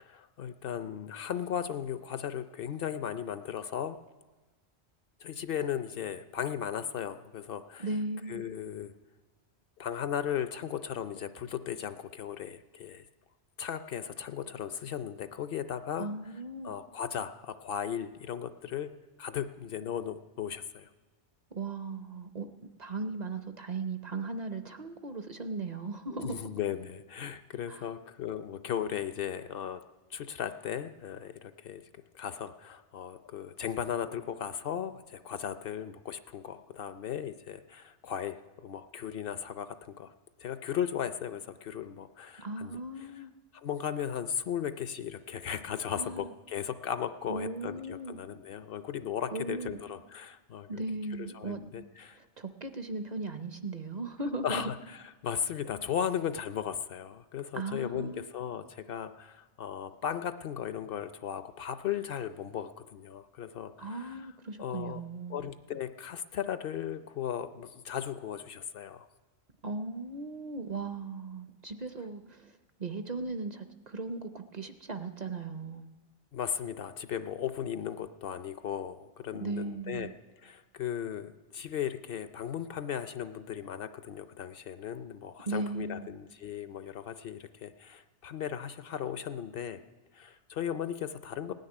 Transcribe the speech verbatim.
어 일단 한과 종류 과자를 굉장히 많이 만들어서 저희 집에는 이제 방이 많았어요. 그래서 네. 그 방 하나를 창고처럼 이제 불도 떼지 않고 겨울에 이렇게 차갑게 해서 창고처럼 쓰셨는데 거기에다가 어 어. 과자, 아 과일 이런 것들을 가득 이제 넣어 놓 놓으셨어요. 와. 어 방이 많아서 다행히 방 하나를 창고로 쓰셨네요. 네네. 그래서 그 뭐 겨울에 이제 어 출출할 때 어 이렇게 지금 가서 어 그 쟁반 하나 들고 가서 이제 과자들 먹고 싶은 거 그다음에 이제 과일 뭐 귤이나 사과 같은 거 제가 귤을 좋아했어요. 그래서 귤을 뭐 한 아. 한 번 가면 한 스물 몇 개씩 이렇게 가져와서 뭐 계속 까먹고 했던 기억도 오. 나는데요. 얼굴이 노랗게 될 오. 정도로 어 그렇게 귤을 네. 어 좋아했는데 적게 드시는 편이 아니신데요. 아 맞습니다. 좋아하는 건 잘 먹었어요. 그래서 저희 아. 어머니께서 제가 어 빵 같은 거 이런 걸 좋아하고 밥을 잘 못 먹었거든요. 그래서 아 어 그러셨군요. 어릴 때 카스텔라를 구워 자주 구워 주셨어요. 어. 와. 집에서 예전에는 자 그런 거 굽기 쉽지 않았잖아요. 맞습니다. 집에 뭐 오븐이 있는 것도 아니고 네. 그랬는데 그 집에 이렇게 방문 판매하시는 분들이 많았거든요 그 당시에는. 뭐 네. 화장품이라든지 뭐 여러 가지 이렇게 판매를 하셔 하러 오셨는데 저희 어머니께서 다른 것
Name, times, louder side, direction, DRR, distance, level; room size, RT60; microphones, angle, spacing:
voice 1, 0.0-4.0 5.2-7.9 8.3-8.9 9.8-13.1 13.6-16.1 16.6-18.9 19.2-20.9 26.1-29.8 30.1-31.8 32.1-40.1 40.4-43.2 43.5-50.8 51.2-52.2 54.4-64.3 64.6-65.0 65.3-69.1 76.3-80.1 80.4-89.8 90.1-91.5, left 9 dB, 60° left, 11 dB, 0.7 m, -36 dB
voice 2, 7.8-8.4 16.0-16.8 21.5-26.4 27.7-27.9 42.4-43.3 45.9-46.3 47.3-48.2 49.3-49.8 50.7-51.6 52.1-54.6 57.5-58.3 63.8-65.4 69.6-75.9 79.4-80.1 85.5-86.1, right 3 dB, 45° right, 9 dB, 0.6 m, -37 dB
16.5 x 6.6 x 9.8 m, 1.2 s
omnidirectional pair, 1.1 m